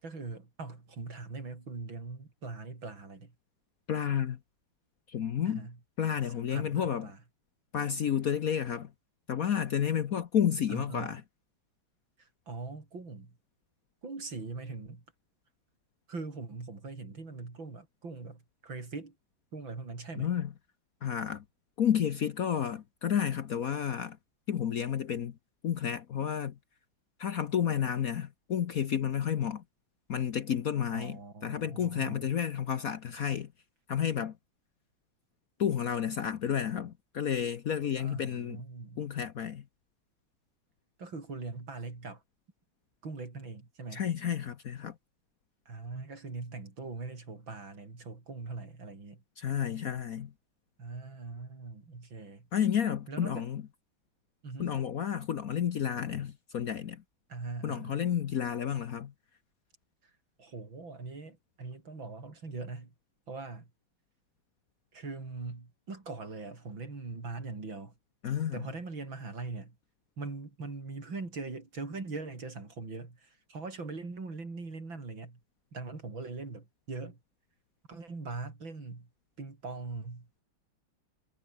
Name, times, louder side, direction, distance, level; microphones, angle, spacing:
voice 1, 0.0-3.3 5.5-5.8 6.5-7.2 10.7-11.2 12.2-13.4 14.0-15.0 16.1-19.2 19.5-20.3 30.9-32.3 38.0-39.0 41.0-42.2 43.0-44.1 45.7-49.2 50.8-52.5 53.1-53.5 54.4-54.7 57.3-58.0 60.4-62.9 63.3-63.7 64.9-67.9 68.5-69.8 70.2-75.4 75.7-77.2 77.9-79.1 79.4-80.4, right 3 dB, 70° right, 5.5 m, -41 dB
voice 2, 3.9-4.4 5.1-5.6 6.0-7.1 7.7-8.9 9.3-11.2 20.2-20.5 21.0-21.4 21.8-24.2 24.5-25.3 25.6-26.5 27.2-29.6 30.1-33.5 33.9-34.4 35.6-38.6 39.0-39.6 43.9-44.9 49.4-50.3 52.5-53.6 54.6-57.0 57.6-59.1 68.2-68.6, left 8 dB, 55° left, 1.1 m, -31 dB
omnidirectional pair, 2.2 m